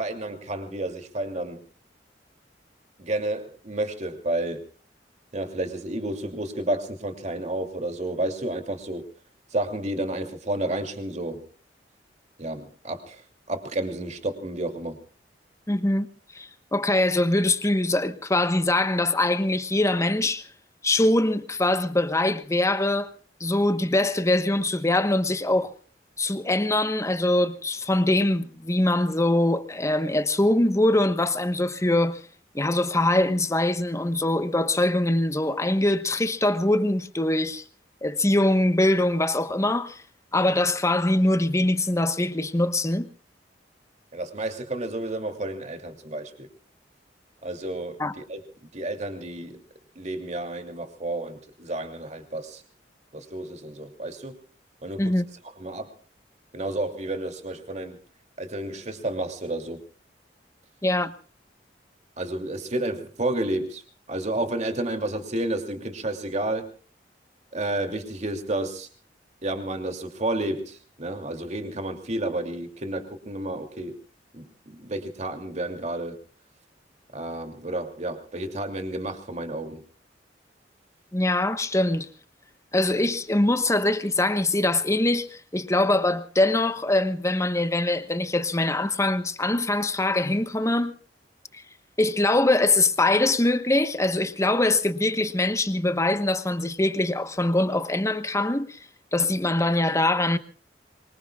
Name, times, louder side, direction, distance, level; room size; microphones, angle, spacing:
voice 1, 0.0-1.6 3.0-4.6 5.3-9.1 9.5-11.4 12.4-13.2 13.5-15.0 44.1-46.5 47.4-48.4 48.7-49.6 49.9-52.6 53.1-54.4 54.8-55.1 55.6-55.9 56.5-58.0 58.4-59.8 62.2-63.8 64.1-66.7 67.5-68.9 69.4-74.0 74.3-76.2 77.1-79.8, right 1 dB, 40° right, 2.8 m, -31 dB
voice 2, 15.7-16.1 16.3-20.4 20.8-23.1 23.4-25.7 26.2-32.2 32.5-37.6 38.0-40.0 40.3-43.1 48.0-48.1 55.0-55.2 60.8-61.1 81.1-82.1 82.7-90.9 91.5-91.6 92.0-98.8 99.1-100.4, left 1 dB, 15° left, 1.1 m, -23 dB
25.0 x 24.0 x 2.4 m
head